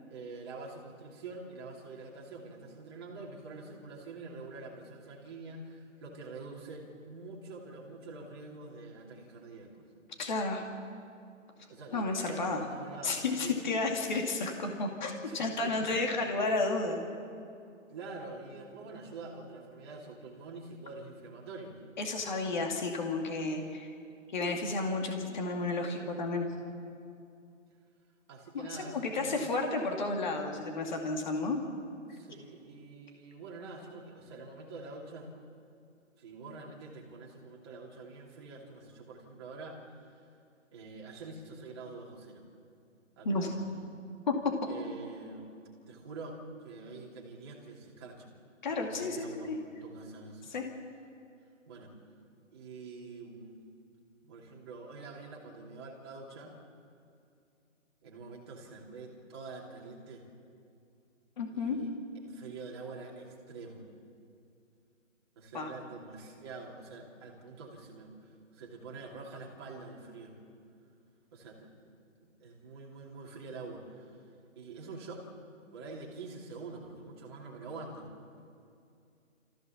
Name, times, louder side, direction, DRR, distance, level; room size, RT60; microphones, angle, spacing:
voice 1, 0.1-9.9 11.7-13.9 15.2-15.9 17.9-21.8 28.3-29.5 32.1-35.3 36.2-40.2 40.7-42.5 43.2-43.8 44.6-45.5 45.9-48.3 48.7-50.6 51.6-52.0 52.5-53.6 54.2-56.6 58.0-60.2 61.5-61.9 62.2-63.8 65.4-70.4 71.3-71.7 72.2-74.3 74.6-75.3 75.7-78.1, right 3 dB, 20° right, -3 dB, 2.8 m, -46 dB
voice 2, 10.2-10.6 11.9-12.7 13.0-17.1 22.0-23.9 24.3-26.5 28.5-31.6 43.2-43.5 44.3-44.5 48.6-49.6 50.5-50.6 61.4-61.8 65.5-65.7, left 3 dB, 35° left, 2 dB, 2.3 m, -32 dB
28.5 x 15.0 x 7.1 m, 2.5 s
hypercardioid pair, 175°, 39 cm